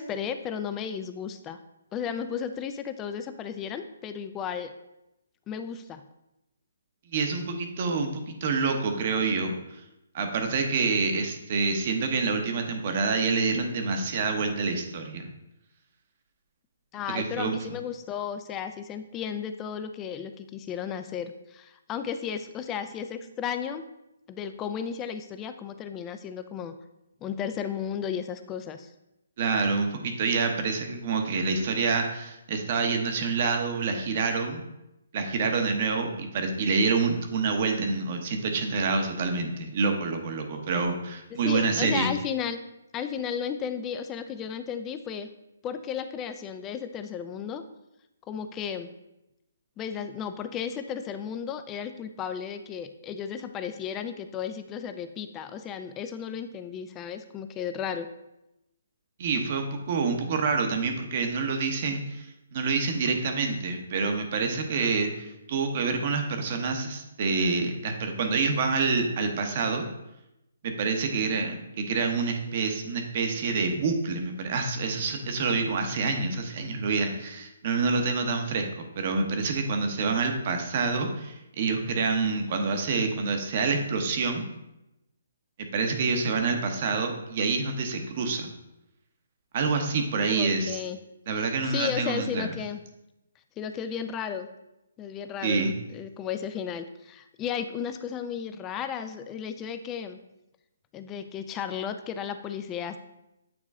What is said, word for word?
esperé, pero no me disgusta. O sea, me puse triste que todos desaparecieran, pero igual me gusta. Y es un poquito, un poquito loco, creo yo. Aparte de que este, siento que en la última temporada ya le dieron demasiada vuelta a la historia. Siento que Ay, pero fue a mí sí me un... gustó, o sea, sí se entiende todo lo que, lo que quisieron hacer. Aunque sí es, o sea, sí es extraño del cómo inicia la historia, cómo termina siendo como un tercer mundo y esas cosas. Claro, un poquito ya parece que como que la historia estaba yendo hacia un lado, la giraron, la giraron de nuevo y, pare- y le dieron un- una vuelta en ciento ochenta grados totalmente. Loco, loco, loco, pero muy buena Sí, o sea, al serie. final, al final no entendí, o sea, lo que yo no entendí fue por qué la creación de ese tercer mundo, como que, pues, la- no, porque ese tercer mundo era el culpable de que ellos desaparecieran y que todo el ciclo se repita. O sea, eso no lo entendí, ¿sabes? Como que es raro. Y fue un poco, un poco raro también porque no lo dicen, no lo dicen directamente, pero me parece que tuvo que ver con las personas, este, las per- cuando ellos van al, al pasado, me parece que, era- que crean una especie, una especie de bucle, me parece. Ah, eso, eso, eso lo vi como hace años, hace años lo vi, no, no lo tengo tan fresco, pero me parece que cuando se van al pasado, ellos crean, cuando hace, cuando se da la explosión, me parece que ellos se van al pasado y ahí es donde se cruzan. Algo así por ahí Ok. es. La verdad que no, no la Sí, o tengo sea, tan sino clara. que, sino que es bien raro, es bien raro, Sí, eh, como ese final. Y hay unas cosas muy raras, el hecho de que, de que Charlotte, que era la policía,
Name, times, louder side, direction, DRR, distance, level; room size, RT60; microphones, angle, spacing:
voice 1, 0.0-1.6 1.9-4.7 5.5-6.0 16.9-23.8 24.3-26.7 27.2-28.9 41.3-42.6 42.9-45.3 45.6-47.6 48.3-48.9 49.8-58.1 90.1-91.0 91.3-92.8 93.6-94.5 95.0-100.2 100.9-103.0, left 8 dB, 20° left, 9 dB, 0.4 m, -34 dB
voice 2, 7.1-9.5 10.1-15.3 17.1-17.8 29.4-34.6 35.1-42.1 59.2-62.3 62.5-69.8 70.6-84.4 85.7-88.5 89.5-90.8 91.3-92.5 95.4-95.7, right 4 dB, 45° right, 5 dB, 0.9 m, -27 dB
8.7 x 3.0 x 3.6 m, 0.90 s
hypercardioid pair, 145°, 0 cm